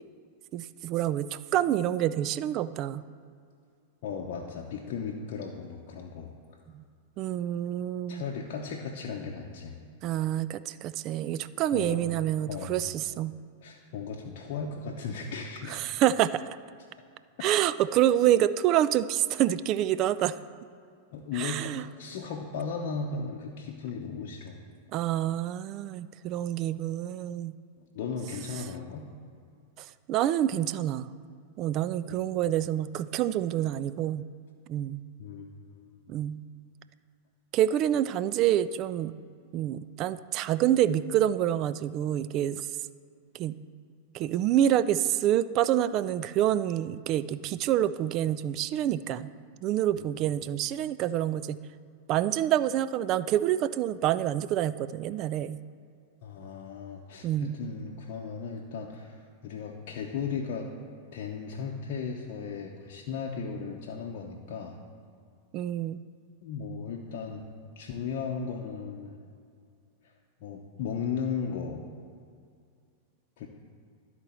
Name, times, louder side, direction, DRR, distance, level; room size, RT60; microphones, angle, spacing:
voice 1, 0.5-3.0 6.7-6.8 7.2-8.2 10.0-13.4 15.7-16.6 17.4-20.4 21.4-21.8 24.9-27.5 29.8-31.1 31.6-34.2 34.7-35.0 36.1-36.4 37.5-39.1 39.5-42.7 43.3-43.6 44.1-49.3 49.6-51.6 52.1-55.6 57.2-57.6 65.5-66.0, right 12 dB, 45° right, 15 dB, 0.3 m, -27 dB
voice 2, 4.0-6.3 8.1-9.8 11.7-12.0 12.5-12.8 13.6-15.9 17.4-17.5 21.1-24.6 27.8-29.1 32.1-32.2 35.2-36.0 50.0-50.1 56.2-60.7 61.1-64.7 66.4-67.5 67.8-69.1 70.4-71.8 73.4-73.5, left 5 dB, 60° left, -1 dB, 0.8 m, -36 dB
12.5 x 4.2 x 4.3 m, 2.3 s
hypercardioid pair, 105°, 0 cm